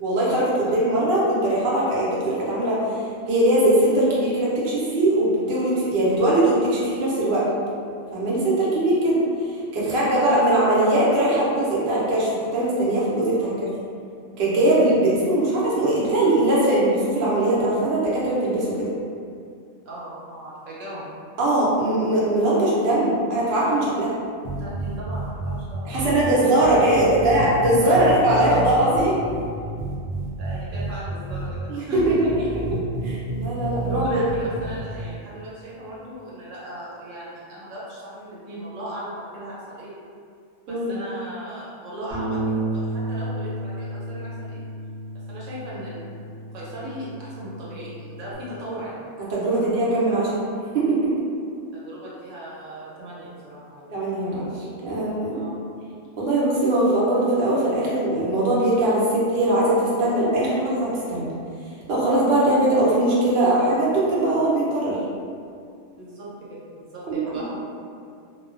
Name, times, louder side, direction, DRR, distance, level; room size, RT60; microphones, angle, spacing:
voice 1, 0.0-2.8 3.3-7.5 8.1-9.2 9.7-13.5 14.4-18.9 21.4-24.1 25.9-29.2 31.7-32.2 32.7-34.2 40.7-41.0 49.3-50.4 50.7-51.1 53.9-54.5 54.8-55.5 56.2-61.3 61.9-65.0 67.1-67.3, right 1 dB, 60° right, -7 dB, 0.8 m, -21 dB
voice 2, 13.4-13.7 19.9-21.1 24.6-26.0 26.2-26.7 27.8-28.1 30.4-32.3 33.9-39.9 40.7-44.6 45.3-49.0 51.7-53.9 55.3-55.6 66.0-67.6, equal, 80° right, -7 dB, 1.0 m, -37 dB
sound 1, 24.4-25.6 25.9-26.1 26.6-29.5 29.8-31.0 31.3-31.4 31.9-34.8, right 1 dB, 60° left, 0.6 m, -30 dB
Bass guitar, 42.1-48.4, right 1 dB, 10° right, 0.7 m, -32 dB
2.6 x 2.2 x 2.4 m, 2.4 s
omnidirectional pair, 1.3 m